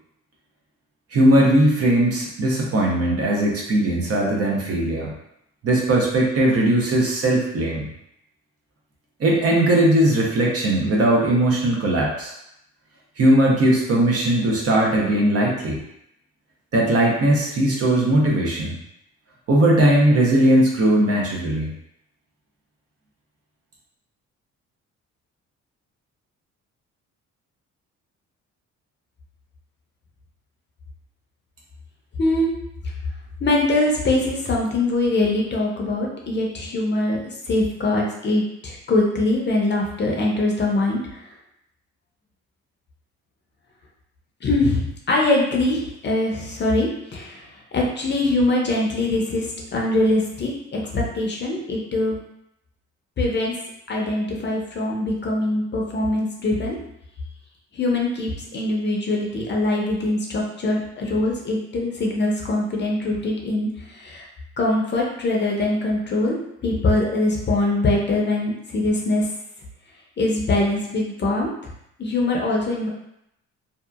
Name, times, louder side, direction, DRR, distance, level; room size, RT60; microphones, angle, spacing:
voice 1, 1.1-5.1 5.6-7.8 9.2-12.3 13.2-15.8 16.7-18.7 19.5-21.7, right 1 dB, 50° right, -2 dB, 0.8 m, -19 dB
voice 2, 32.2-32.5 33.4-41.2 44.4-47.4 47.7-52.1 53.2-53.5 53.9-56.8 57.7-64.2 64.6-66.4 66.6-69.3 70.2-71.5 72.0-72.9, left 2 dB, 35° left, -1 dB, 0.6 m, -22 dB
2.7 x 2.3 x 2.4 m, 0.79 s
cardioid pair, 90°, 30 cm